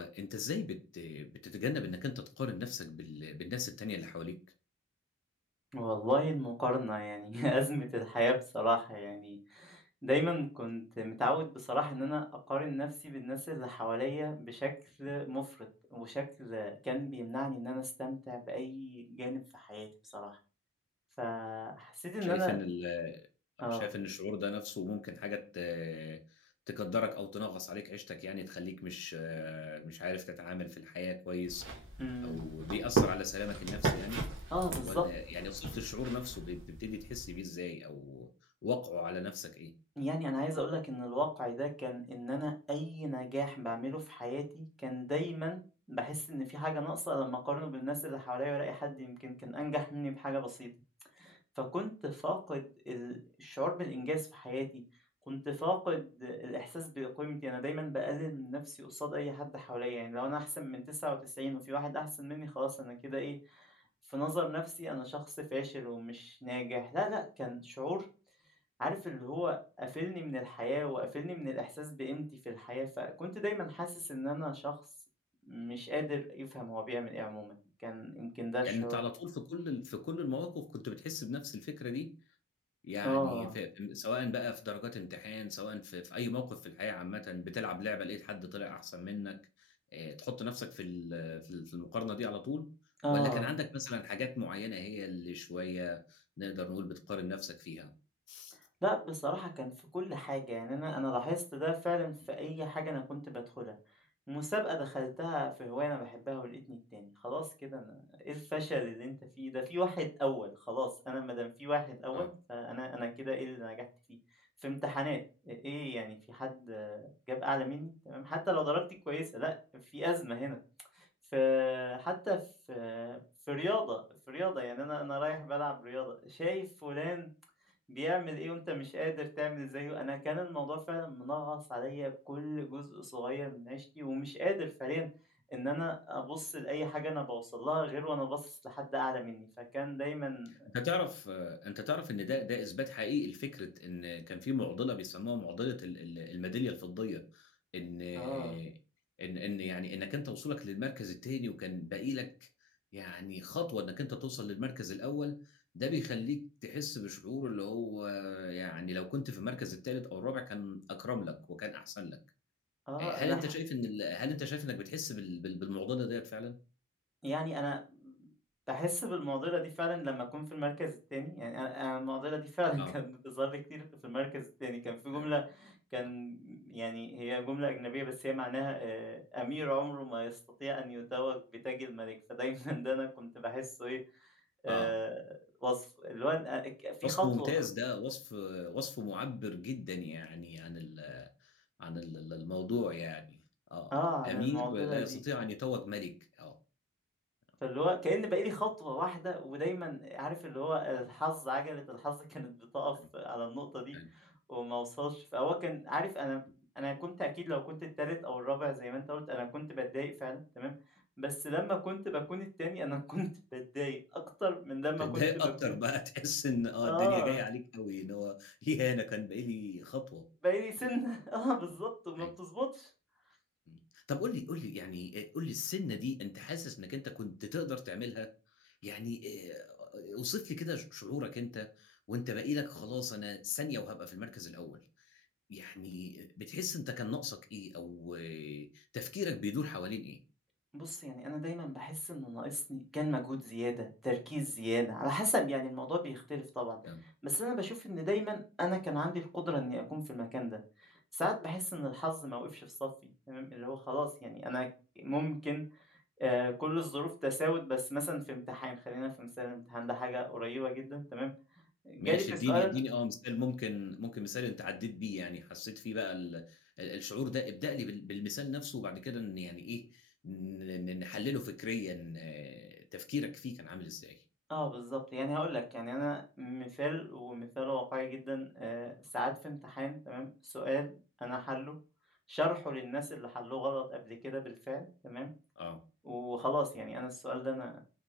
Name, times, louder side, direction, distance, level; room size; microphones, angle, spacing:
voice 1, 0.0-4.4 22.2-23.3 23.7-26.2 26.7-31.7 32.2-34.3 34.8-38.3 38.6-39.7 78.6-82.1 82.8-89.4 89.9-92.7 93.1-97.9 98.3-98.6 112.1-112.3 140.7-148.7 149.2-152.3 152.9-155.4 155.7-162.2 163.0-166.6 172.8-172.9 175.1-175.3 184.7-184.9 187.0-191.3 191.8-193.4 193.7-193.9 194.2-196.6 201.0-201.1 203.9-204.1 215.0-220.2 222.2-222.3 223.7-223.8 224.1-228.3 228.8-234.8 235.5-240.2 246.8-247.0 262.0-269.9 270.2-274.2 285.6-285.8, left 5 dB, 60° left, 0.3 m, -38 dB
voice 2, 5.7-14.7 15.0-19.9 20.1-20.4 21.2-22.6 23.6-23.9 32.0-32.4 34.5-35.0 40.0-45.6 45.9-50.7 51.2-54.7 55.3-63.7 64.1-68.1 68.8-74.8 75.5-77.6 77.8-79.0 83.0-83.5 93.0-93.5 98.8-103.7 104.3-113.9 114.6-115.2 115.4-119.5 119.9-120.6 121.0-121.1 121.3-122.4 122.7-123.2 123.5-124.0 124.3-127.3 127.9-135.1 135.5-140.5 148.1-148.6 162.9-163.4 167.2-168.3 168.7-184.0 184.6-185.2 185.6-187.5 193.9-195.2 197.6-206.4 206.8-210.7 211.2-215.2 215.6-215.7 216.8-217.4 220.4-222.9 240.7-246.8 247.2-252.9 253.3-254.7 255.0-255.6 256.2-261.3 261.8-262.8 274.5-281.8 282.3-285.3 286.0-287.8, left 1 dB, ahead, 0.6 m, -36 dB
sound 1, 31.4-37.4, right 3 dB, 60° right, 0.7 m, -37 dB
2.6 x 2.5 x 3.2 m
head